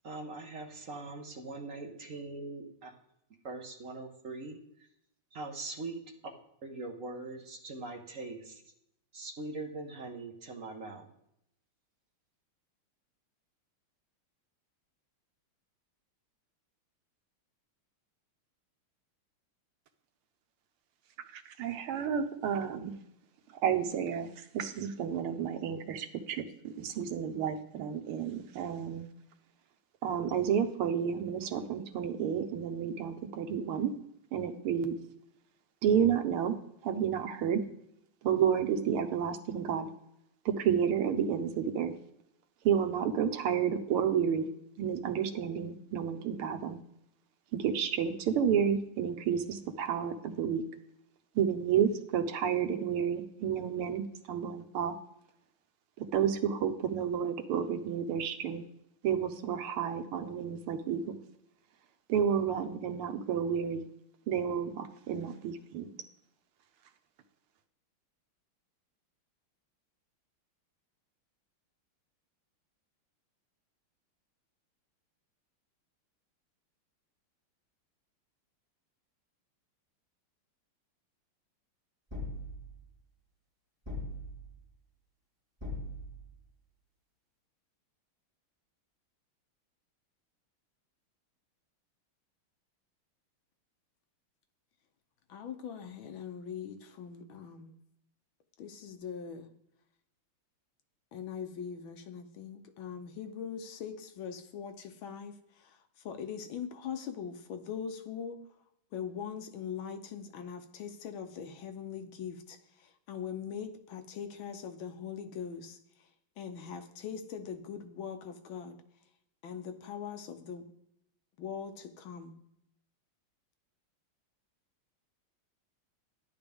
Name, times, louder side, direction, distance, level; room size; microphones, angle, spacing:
voice 1, 0.0-2.9 3.4-4.6 5.3-6.0 6.6-8.6 9.1-11.1, right 2 dB, 45° right, 1.3 m, -42 dB
voice 2, 21.3-22.9 23.6-29.1 30.0-33.9 34.3-35.0 35.8-36.6 36.8-37.6 38.2-39.9 40.5-41.9 42.7-44.5 44.8-46.8 47.5-50.6 51.4-55.0 56.0-58.6 59.0-61.2 62.1-63.8 64.3-65.9, right 8 dB, 90° right, 1.8 m, -31 dB
sound 1, 82.1-82.9 83.8-84.6 85.6-86.4, left 1 dB, 15° right, 1.9 m, -40 dB
voice 3, 95.3-97.8 98.6-99.5 101.1-108.4 108.9-115.8 116.4-118.8 119.4-120.7 121.4-122.4, left 7 dB, 70° left, 1.5 m, -41 dB
12.0 x 10.5 x 3.5 m
omnidirectional pair, 2.4 m